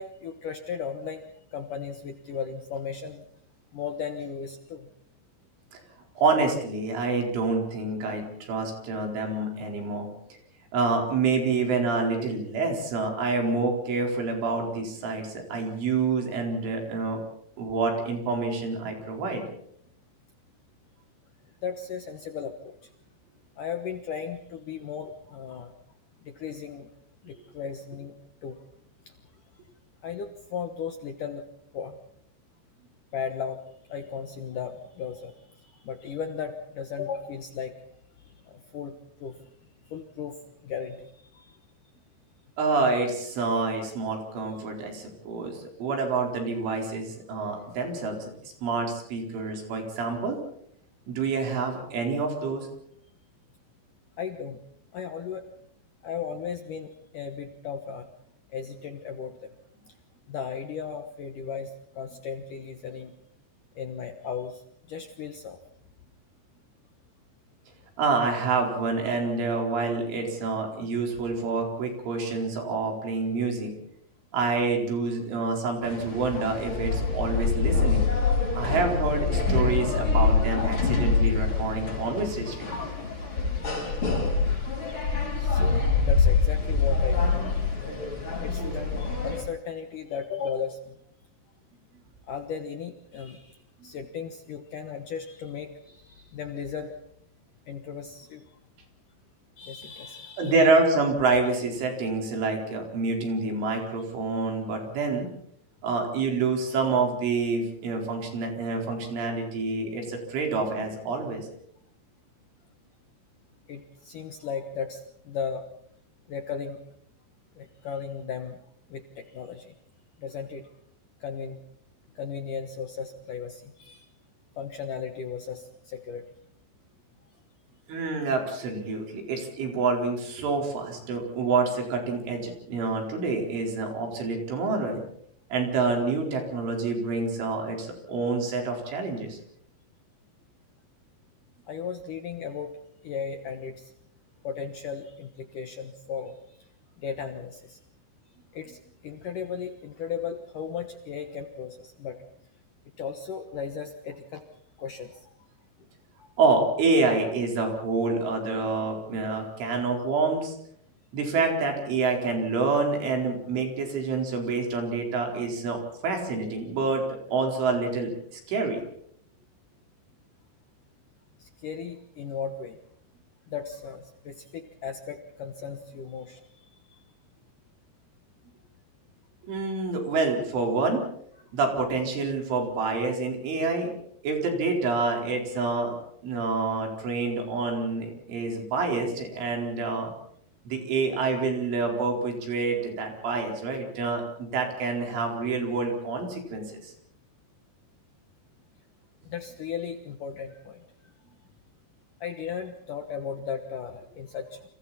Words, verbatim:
You trusted online companies with your information more than you used to. Honestly, I don't think I trust uh, them anymore. Uh, maybe even a little less. Uh, I am more careful about the sites I use and uh, what information I provide. That's a sensible approach. I have been trying to be more uh, decreasing, decreasing too. I look for those little pa- padlock icons in the browser, but even that doesn't feels like a foolproof, foolproof guarantee. Uh, it's uh, a small comfort, I suppose. What about the devices uh, themselves? Smart speakers, for example? Do you have any of those? I don't. I always, I have always been a bit of a hesitant about them. The idea of a device constantly listening in my house just feels off. Uh, I have one, and uh, while it's uh, useful for quick questions or playing music, I do uh, sometimes wonder if it's always listening. I have heard stories about them accidentally recording conversation. See, that's exactly what I mean. It's that uncertainty that bothers me. Are there any um, settings you can adjust to make them listen intrusive? Yes, intrusive. There are some privacy settings like uh, muting the microphone, but then uh, you lose some of the you know, function, uh, functionality. It's a trade off, as always. It seems like that's the recurring, recurring them with technology, doesn't it? Conven- convenience versus privacy, functionality versus security. Mm, absolutely, it's evolving so fast. What's a cutting edge you know, today is uh, obsolete tomorrow, and the new technology brings uh, its own set of challenges. I was reading about A I and its potential implication for data analysis. It's incredibly incredible how much A I can process, but it also raises ethical questions. Oh, A I is a whole other uh, can of worms. The fact that A I can learn and make decisions based on data is uh, fascinating, but also a little scary. Scary in what way? That uh, specific aspect concerns you most. Mm, well, for one, the potential for bias in A I. If the data it's uh, uh, trained on is biased, and uh, the A I will uh, perpetuate that bias, right? Uh, that can have real world consequences. That's really important point. I didn't thought about that uh, in such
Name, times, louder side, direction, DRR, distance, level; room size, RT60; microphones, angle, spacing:
voice 1, 0.0-3.2 3.7-4.9 21.6-22.8 23.6-25.7 26.2-26.9 27.2-28.1 28.4-28.6 29.1-29.2 30.0-31.4 31.7-32.0 33.1-33.6 33.9-37.8 38.2-38.9 39.2-39.4 39.9-40.4 40.6-41.6 47.4-47.5 54.2-54.6 54.9-55.5 56.0-58.1 58.5-59.5 60.3-63.1 63.8-64.6 64.9-65.6 82.7-83.0 83.7-84.1 85.4-87.6 88.4-91.0 92.3-96.9 97.7-98.6 99.6-100.7 113.7-115.7 116.3-116.8 117.6-118.6 118.9-119.7 120.2-120.7 121.2-121.6 122.2-124.1 124.6-126.2 141.7-142.7 143.0-143.9 144.4-146.7 147.0-147.8 148.5-152.2 153.0-154.4 154.8-155.3 156.2-156.3 171.4-172.8 173.5-177.0 199.2-200.8 202.2-204.7, left 7 dB, 70° left, 6 dB, 2.1 m, -36 dB
voice 2, 6.2-10.1 10.7-17.2 17.6-19.4 42.6-50.4 51.1-52.7 68.0-73.7 74.3-78.1 78.5-82.7 100.4-105.3 105.8-111.5 127.9-135.0 135.5-139.4 156.4-160.6 161.1-165.8 166.0-167.0 167.3-168.8 179.5-181.0 181.5-183.9 184.2-186.0 186.2-190.1 190.7-196.9, right 3 dB, 80° right, 2 dB, 6.9 m, -27 dB
sound 1, 75.8-89.4, left 4 dB, 30° left, 6.2 m, -25 dB
30.0 x 27.0 x 4.3 m, 0.69 s
omnidirectional pair, 5.4 m